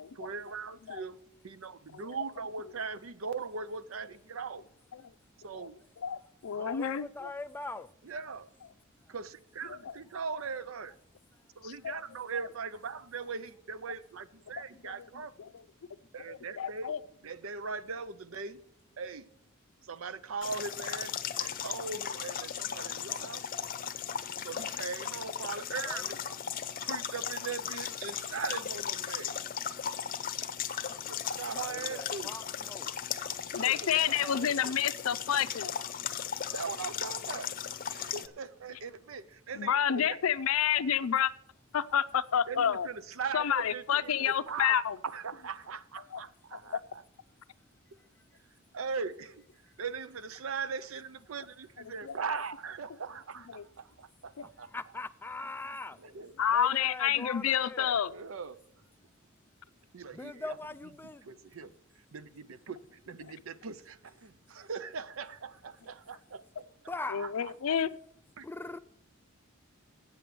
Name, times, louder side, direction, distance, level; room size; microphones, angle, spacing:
voice 1, 0.1-4.6 5.4-5.8 6.6-6.7 8.0-8.5 9.1-11.0 11.6-15.3 16.1-18.6 19.0-19.3 19.8-23.4 24.4-26.2 26.8-29.4 31.1-32.3 33.5-34.8 36.5-37.5 37.9-40.2 42.5-47.0 47.9-48.0 48.7-49.4 49.8-54.7 56.0-56.3 58.1-58.6 59.9-60.6 61.0-61.7 62.1-66.6 67.0-67.8 68.4-68.5, right 5 dB, 75° right, 0.6 m, -40 dB
voice 2, 6.0-7.3 9.7-9.8 11.6-12.0 12.3-12.4 14.8-14.9 16.3-17.0 33.5-35.8 39.5-41.3 41.7-42.9 43.3-45.0 46.1-46.2 46.5-46.8 52.1-52.2 53.5-53.6 54.4-54.5 56.4-58.1 67.1-67.9, left 9 dB, 80° left, 0.5 m, -29 dB
voice 3, 6.5-7.9 25.9-26.1 31.5-32.9 54.7-56.0 56.5-58.0 60.1-61.2 66.9-67.2 68.4-68.8, left 2 dB, 10° left, 0.4 m, -41 dB
sound 1, 20.4-38.3, left 8 dB, 45° left, 0.6 m, -37 dB
8.3 x 7.7 x 6.8 m
head